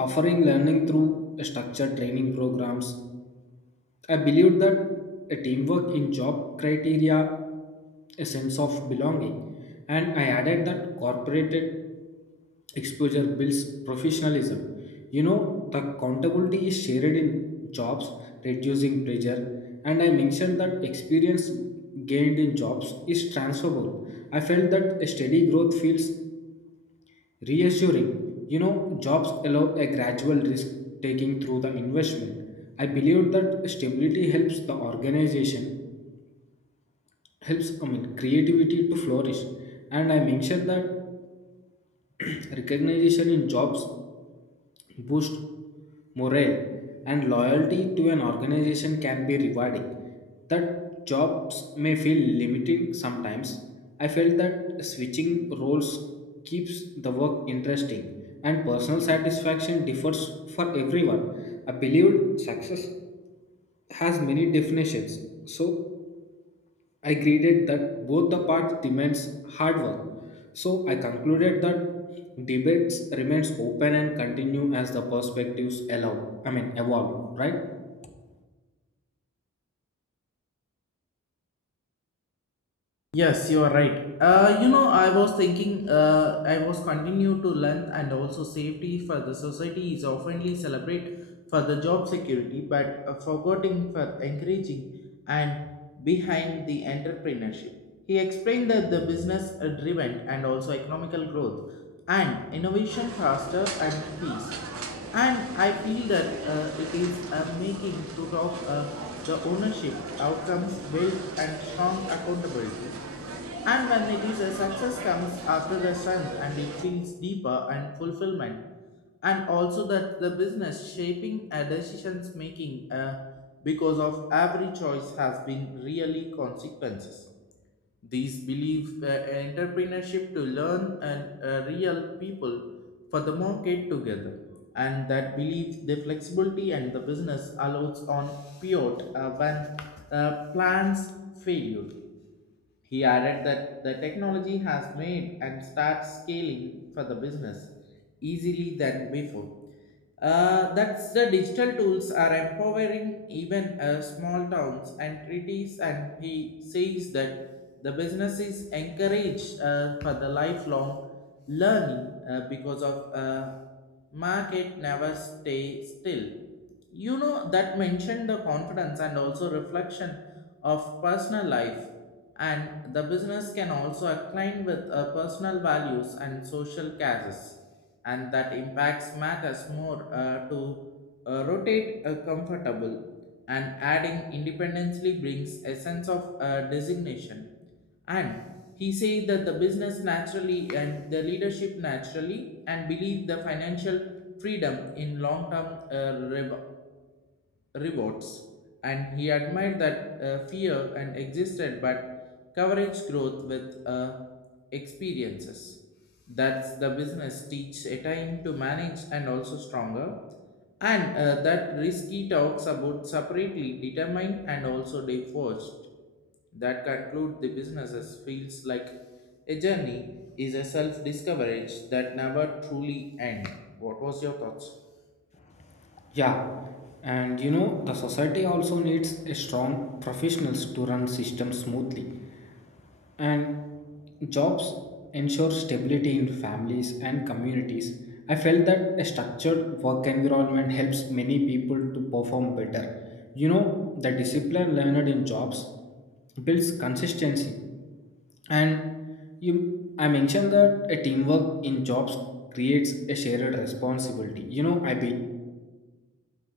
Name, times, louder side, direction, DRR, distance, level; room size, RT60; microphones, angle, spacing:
voice 1, 0.0-2.9 4.1-4.8 5.3-7.3 8.2-9.3 9.9-11.7 12.7-14.6 15.1-17.3 17.7-18.1 18.4-19.4 19.8-21.6 22.0-23.9 24.3-26.1 27.4-28.1 28.5-30.6 31.0-32.3 32.8-35.7 37.4-39.4 39.9-40.8 42.2-43.8 45.0-45.3 46.2-46.6 47.1-49.8 50.5-50.6 51.1-53.6 54.0-54.5 54.8-56.0 56.5-58.0 58.4-61.2 61.7-62.9 63.9-65.2 65.5-65.7 67.0-69.9 70.6-71.8 72.4-76.2 76.4-77.1 77.4-77.5 226.1-226.4 227.0-232.0 233.2-233.5 234.2-234.7 235.1-237.9 238.3-242.9 243.3-243.7 244.0-245.7 246.4-247.6 248.5-248.8 249.4-249.6 250.0-252.2 252.5-255.1, left 3 dB, 30° left, 6 dB, 0.8 m, -25 dB
voice 2, 83.1-91.1 91.5-94.8 95.3-95.6 96.0-97.8 98.1-101.8 102.1-104.5 105.1-108.9 109.2-113.0 113.7-118.6 119.2-123.2 123.6-127.2 128.1-132.7 133.1-134.4 134.7-139.9 140.1-141.1 141.4-141.9 142.9-147.7 148.2-149.5 150.2-157.4 157.8-161.0 161.5-163.6 164.1-166.3 166.9-170.2 170.6-171.8 172.4-177.5 178.0-180.8 181.3-183.0 183.5-187.5 188.1-188.4 188.8-196.6 197.7-198.4 198.8-202.1 202.5-204.2 204.7-205.8 206.3-210.2 210.8-215.7 216.5-218.9 219.5-220.1 220.4-223.5 223.8-224.7, left 4 dB, 50° left, 7 dB, 0.4 m, -28 dB
sound 1, 102.9-116.9, right 2 dB, 70° right, 1.0 m, -37 dB
11.0 x 5.9 x 4.0 m, 1.3 s
head